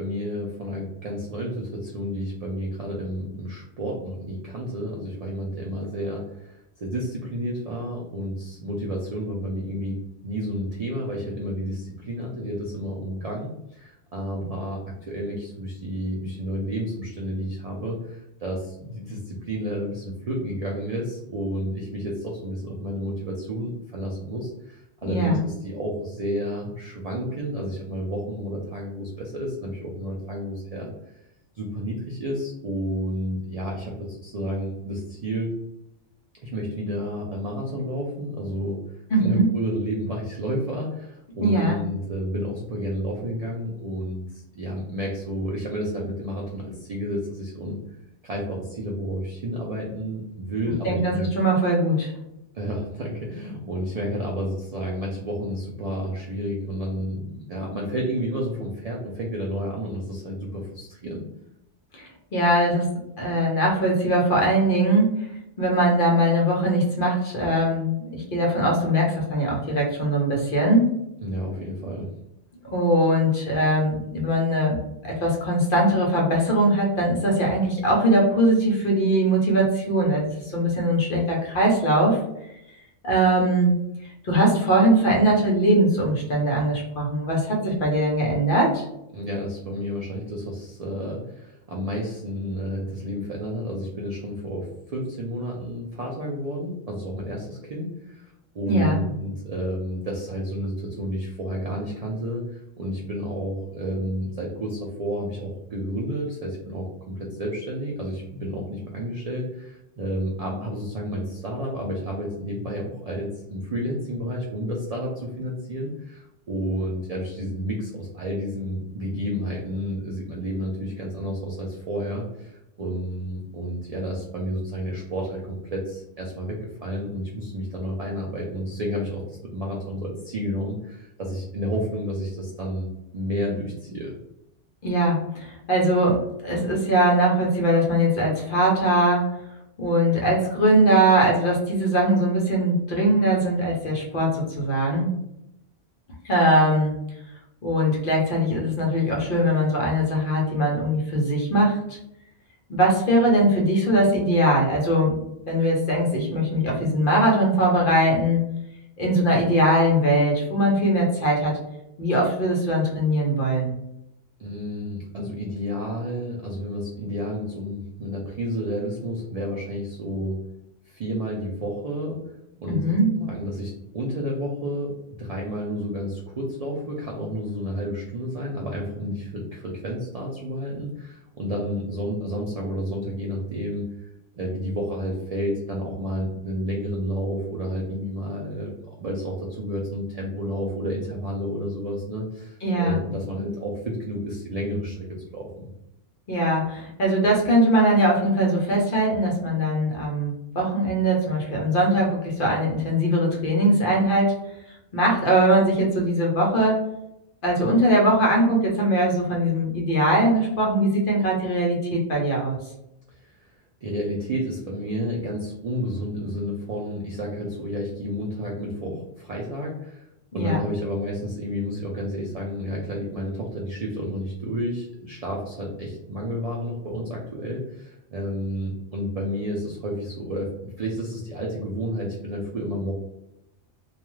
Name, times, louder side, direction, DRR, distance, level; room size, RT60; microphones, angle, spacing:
voice 1, 0.0-30.9 31.5-35.5 36.4-38.8 39.2-47.8 48.2-51.3 52.5-61.2 71.2-72.1 89.1-134.2 164.4-170.5 170.9-172.8 173.1-174.9 175.2-183.9 184.3-188.7 189.0-195.7 213.1-213.5 213.8-220.1 220.3-232.9, equal, 75° right, -2 dB, 0.3 m, -31 dB
voice 2, 25.1-25.4 39.1-39.5 41.4-41.8 50.8-52.1 61.9-62.9 63.2-65.3 65.6-70.8 72.7-82.2 83.0-83.7 84.0-88.8 98.7-99.0 134.8-139.3 139.8-145.1 146.2-146.9 147.6-152.0 152.7-155.1 155.5-158.4 159.0-161.6 162.0-163.7 172.6-173.1 192.6-193.0 196.3-204.3 204.9-206.8 207.4-212.6 220.3-220.6, right 1 dB, 55° left, -1 dB, 0.8 m, -21 dB
2.3 x 2.3 x 3.0 m, 0.84 s
omnidirectional pair, 1.2 m